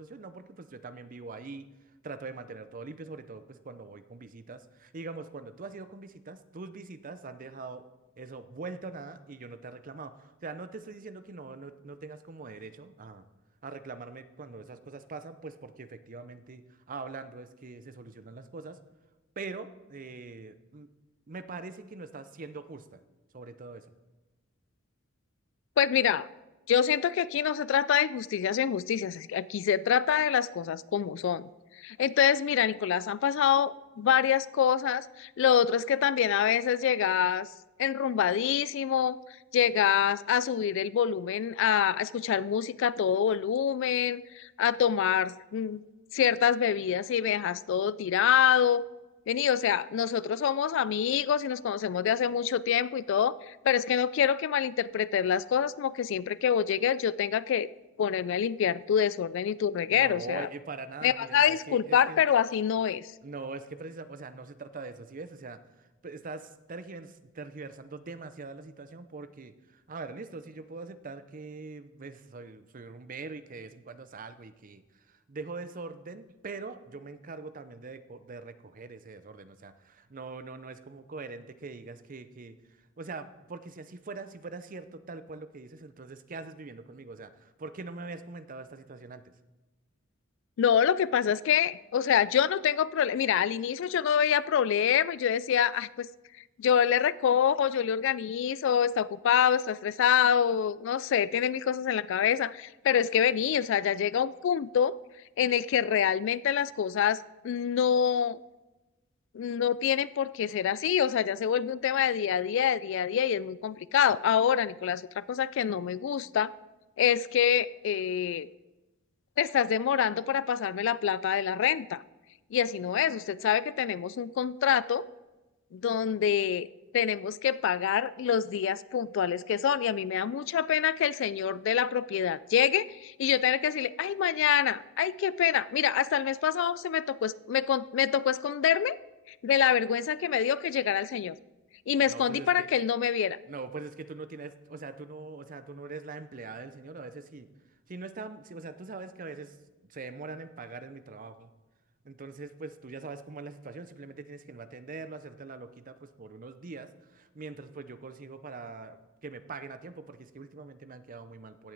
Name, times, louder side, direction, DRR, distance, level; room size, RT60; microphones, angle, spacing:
voice 1, 0.0-1.7 2.0-7.9 8.2-13.2 13.6-18.8 19.4-20.9 21.3-23.0 23.3-23.9 59.9-62.2 63.2-82.6 83.0-89.3 142.1-142.7 143.5-147.5 147.9-149.6 149.8-151.5 152.0-161.7, right 3 dB, 40° right, 12 dB, 0.6 m, -43 dB
voice 2, 25.8-26.3 26.7-31.5 31.8-37.5 37.8-39.2 39.5-45.8 46.1-48.8 49.3-57.7 58.0-60.5 61.0-63.1 90.6-96.1 96.6-104.9 105.4-107.2 107.4-108.4 109.3-116.5 117.0-118.5 119.4-122.0 122.5-125.1 125.7-126.7 126.9-139.0 139.4-141.3 141.9-143.4, left 8 dB, 60° left, 19 dB, 0.3 m, -26 dB
16.5 x 7.6 x 4.0 m, 1.1 s
head